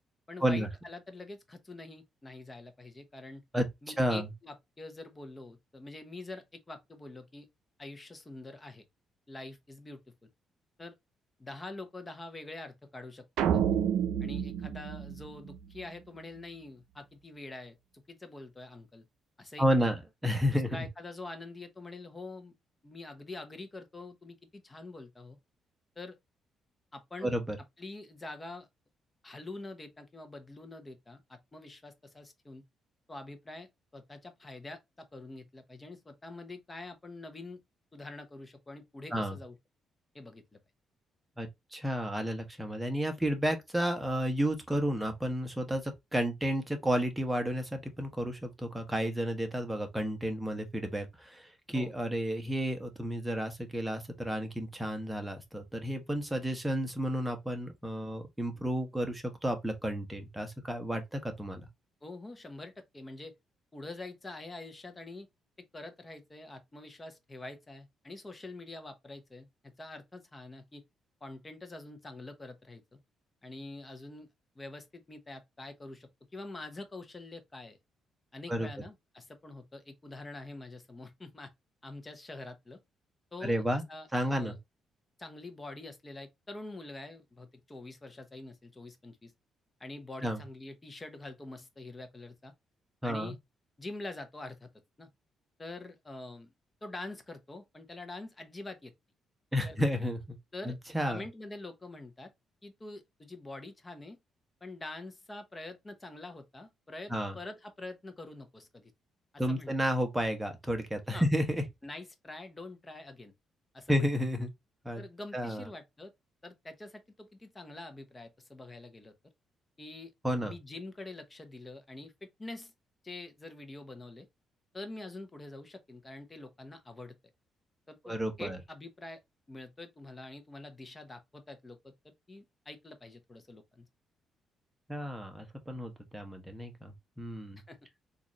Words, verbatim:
पण हो वाईट ना. झाला तर लगेच खचूनही नाही जायला पाहिजे. कारण मी अच्छा. एक वाक्य जर बोललो, तर म्हणजे मी जर एक वाक्य बोललो, की आयुष्य सुंदर आहे. Life is beautiful. तर दहा लोकं दहा वेगळे अर्थ काढू शकतात त्याचे. आणि एखादा जो दुःखी आहे तो म्हणेल, "नाही, हा किती वेडा आहे. चुकीचं बोलतोय अंकल." असंही हो ना. करेल. दुसरा एखादा जो आनंदी आहे तो म्हणेल, "हो, मी अगदी अग्री करतो. तुम्ही किती छान बोलता हो." तर आपण बरोबर. आपली जागा हलू न देता किंवा बदलू न देता आत्मविश्वास तसाच ठेवून तो अभिप्राय स्वतःच्या फायद्याचा करून घेतला पाहिजे आणि स्वतःमध्ये काय आपण नवीन सुधारणा करू शकू आणि पुढे कसं हां. जाऊ शकू हे बघितलं पाहिजे. अच्छा, आलं लक्षामध्ये आणि या फीडबॅकचा अ, यूज करून आपण स्वतःचं कंटेंटची क्वालिटी वाढवण्यासाठी पण करू शकतो का? काही जण देतात बघा कंटेंटमध्ये फीडबॅक, की हो. "अरे, हे तुम्ही जर असं केलं असतं तर आणखीन छान झालं असतं." तर हे पण सजेशन्स म्हणून आपण अ, इम्प्रूव्ह करू शकतो आपलं कंटेंट असं काय वाटतं का तुम्हाला? हो, हो. शंभर टक्के म्हणजे पुढं जायचं आहे आयुष्यात आणि ते करत राहायचंय, आत्मविश्वास ठेवायचा आहे आणि सोशल मीडिया वापरायचं आहे. ह्याचा अर्थच हा ना, की कंटेंटच अजून चांगलं करत राहायचं आणि अजून व्यवस्थित मी त्यात काय करू शकतो किंवा माझं कौशल्य काय आहे? अनेक वेळा बरोबर. ना, असं पण होतं. एक उदाहरण आहे माझ्यासमोर मा आमच्याच शहरातलं. अरे तो वाह! असा सांगा अ, ना. चांगली बॉडी असलेला एक तरुण मुलगा आहे. बहुतेक चोवीस वर्षाचाही नसेल, चोवीस पंचवीस आणि बॉडी हां, चांगली आहे. टी-शर्ट घालतो मस्त हिरव्या कलरचा आणि हां. जिमला जातो अर्थातच ना. तर अ, तो डान्स करतो, पण त्याला डान्स अजिबात येत नाही. बरं का. तर अच्छा. कमेंटमध्ये लोकं म्हणतात, की "तू तुझी बॉडी छान आहे, पण डान्सचा प्रयत्न चांगला होता. प्रयत हां. परत हा प्रयत्न करू नकोस कधीच." असं तुमसे म्हणतात. ना हो पाएगा थोडक्यात. हां. Nice try, don't try again असं म्हणतात. तर गमतीशीर अच्छा. वाटतं. तर त्याच्यासाठी तो किती चांगला अभिप्राय आहे तसं बघायला गेलं तर, की हो ना. मी जिमकडे लक्ष दिलं आणि फिटनेसचे जर व्हिडिओ बनवले, तर मी अजून पुढे जाऊ शकेन. कारण ते लोकांना आवडतंय. तर तो थेट बरोबर. अभिप्राय मिळतोय तुम्हाला आणि तुम्हाला दिशा दाखवतायत लोकं, तर ती ऐकलं पाहिजे थोडंसं लोकांचं. हां, असं पण होतं त्यामध्ये नाही का? हं.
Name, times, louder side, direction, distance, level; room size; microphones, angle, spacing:
voice 1, 0.3-3.4 3.8-7.5 7.8-8.8 9.3-10.0 10.8-11.0 11.4-13.6 14.2-19.1 19.4-19.9 20.5-22.5 22.8-25.4 26.0-26.2 26.9-27.3 27.8-28.7 29.2-32.6 33.1-37.6 37.9-39.6 40.1-40.6 51.7-51.9 62.0-63.3 63.7-65.3 65.6-70.8 71.2-73.0 73.4-74.3 74.6-77.8 78.3-81.5 81.8-82.8 83.3-83.6 83.9-84.6 85.2-89.3 89.8-92.5 93.0-93.4 93.8-94.7 95.0-95.1 95.6-96.5 96.8-98.9 99.6-99.8 100.5-100.8 101.0-102.3 102.6-104.2 104.6-108.9 109.5-109.7 111.1-111.2 111.8-113.3 113.7-114.1 115.0-116.1 116.4-119.1 119.8-120.1 120.4-122.7 123.0-124.3 124.7-127.1 127.9-129.2 129.5-131.9 132.3-133.9 137.7-137.8, left 2 dB, 20° left, 0.9 m, -45 dB
voice 2, 4.0-4.3 19.6-20.9 27.2-27.6 39.1-39.4 41.4-61.7 78.5-78.7 83.4-83.8 84.1-84.6 90.2-90.4 93.0-93.3 99.5-100.4 100.6-101.2 107.1-107.3 109.4-111.6 113.9-114.5 114.8-115.0 115.3-115.7 120.2-120.6 128.0-128.6 134.9-137.6, equal, 10° right, 1.0 m, -32 dB
sound 1, 13.4-15.8, right 9 dB, 85° right, 0.4 m, -30 dB
3.9 x 2.6 x 3.0 m
cardioid pair, 90°, 0 cm